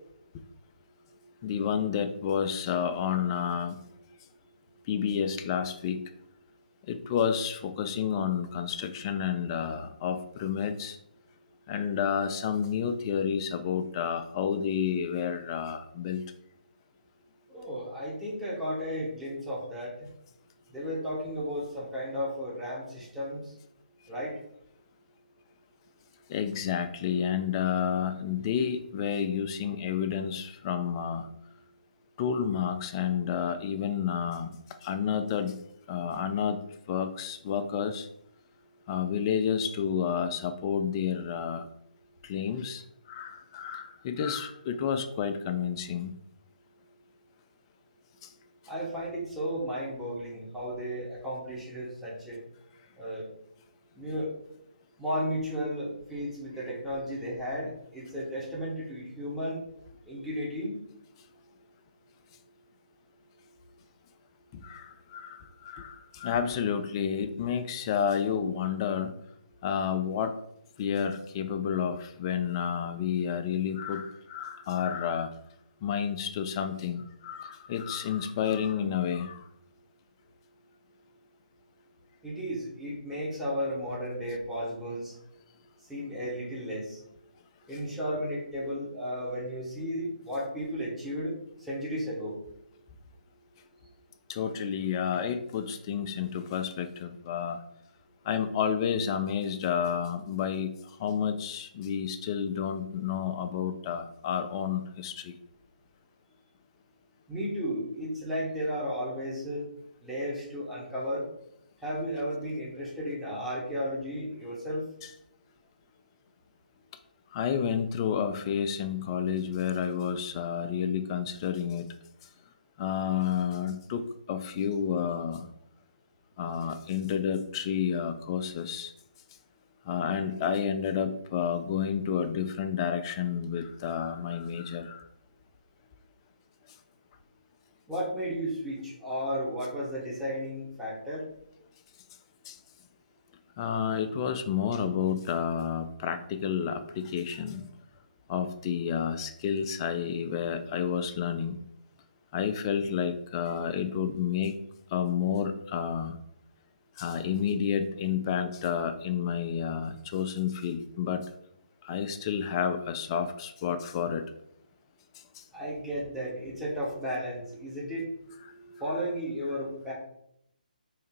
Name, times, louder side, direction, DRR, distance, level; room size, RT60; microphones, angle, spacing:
voice 1, 1.4-3.8 4.9-6.0 6.9-11.0 11.7-16.2 26.3-31.3 32.2-34.5 34.8-35.5 35.9-38.1 38.9-41.6 42.2-42.8 43.1-46.1 64.5-69.2 69.6-70.4 70.8-75.3 75.8-79.4 94.3-97.6 98.3-105.3 117.3-121.9 122.8-125.4 126.4-128.9 129.9-135.0 142.5-142.6 143.6-147.6 148.3-151.6 152.3-154.6 154.9-156.2 157.0-161.2 161.8-164.2, left 8 dB, 30° left, 9 dB, 0.4 m, -30 dB
voice 2, 17.5-19.9 20.7-23.5 24.1-24.4 48.7-52.4 53.0-53.3 53.9-54.3 55.0-59.6 60.1-60.8 82.2-85.1 85.9-87.0 87.7-91.3 91.6-92.4 107.3-109.7 110.0-111.3 111.8-114.8 137.9-141.3 165.5-169.9, equal, 5° right, -7 dB, 1.0 m, -34 dB
3.4 x 2.8 x 4.4 m, 0.75 s
figure-of-eight pair, 140°, 5 cm